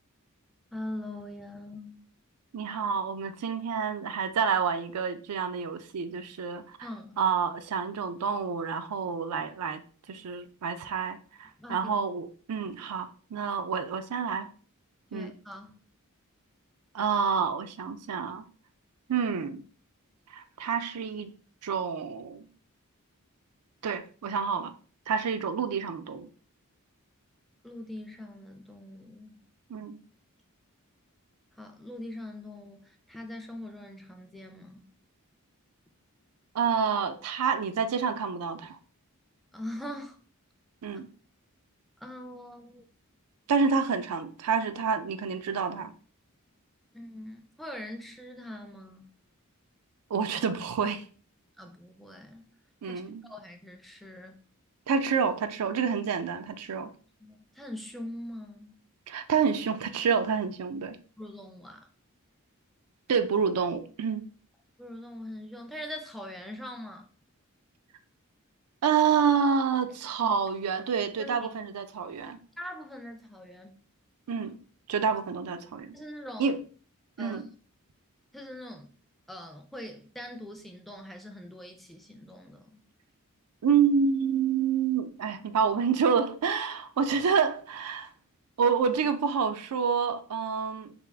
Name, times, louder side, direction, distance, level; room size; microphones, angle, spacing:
voice 1, 0.7-2.0 6.8-7.2 11.6-11.9 15.1-15.8 27.6-29.4 31.6-34.9 39.5-40.2 42.0-42.8 46.9-49.1 51.6-52.4 52.8-54.4 57.2-58.7 61.2-61.9 64.8-67.1 70.2-70.4 71.2-71.6 72.6-73.8 75.9-76.5 77.2-77.4 78.3-78.9 79.3-82.8, left 1 dB, ahead, 0.4 m, -42 dB
voice 2, 2.5-6.9 7.2-9.8 10.1-14.5 15.1-15.3 16.9-18.4 19.1-19.6 20.3-21.3 21.6-22.5 23.8-24.7 25.1-26.3 29.7-30.0 36.5-38.8 40.8-41.1 43.5-45.9 50.1-51.0 52.8-53.2 54.9-56.9 59.1-61.0 63.1-64.3 68.8-72.4 74.3-74.6 74.9-76.0 76.4-76.6 77.2-77.5 83.6-88.1 88.6-90.9, right 6 dB, 90° right, 0.4 m, -28 dB
3.4 x 2.4 x 3.4 m
head